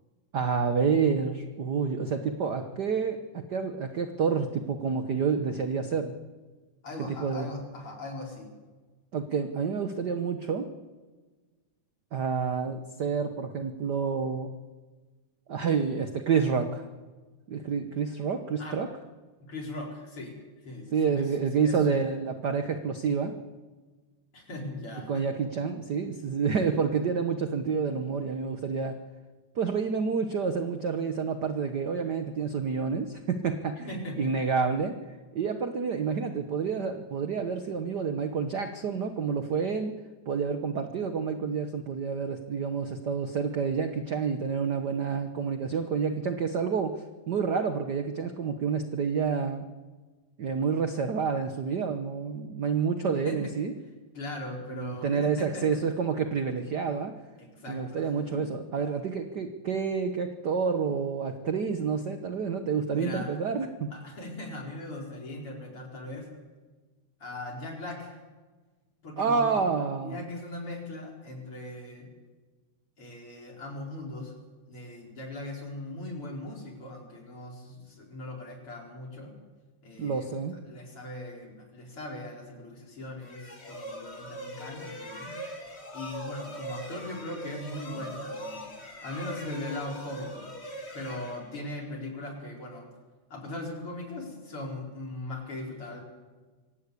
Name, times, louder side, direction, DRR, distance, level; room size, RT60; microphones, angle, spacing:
voice 1, 0.3-6.1 7.1-7.5 9.1-10.7 12.1-14.5 15.5-16.9 17.5-18.9 20.9-23.4 25.1-29.0 29.5-35.0 35.3-39.9 40.3-49.7 50.4-53.7 54.8-57.1 57.7-63.9 69.2-70.2 80.0-80.6, right 5 dB, 60° right, 8 dB, 1.1 m, -29 dB
voice 2, 6.8-8.5 18.6-18.8 19.5-20.3 20.6-21.2 21.6-22.0 24.3-25.2 33.9-34.3 53.1-53.4 54.1-55.6 57.4-58.4 62.9-63.3 63.9-66.3 67.2-68.1 69.0-69.6 70.0-72.1 73.0-74.3 74.7-79.3 79.8-80.3 80.7-85.3 85.9-88.7 89.0-90.5 90.9-92.9 93.3-96.0, left 1 dB, 45° left, 0 dB, 5.5 m, -39 dB
sound 1, 83.2-92.0, equal, 20° left, 2.5 m, -41 dB
25.5 x 15.0 x 8.5 m, 1.3 s
omnidirectional pair, 3.4 m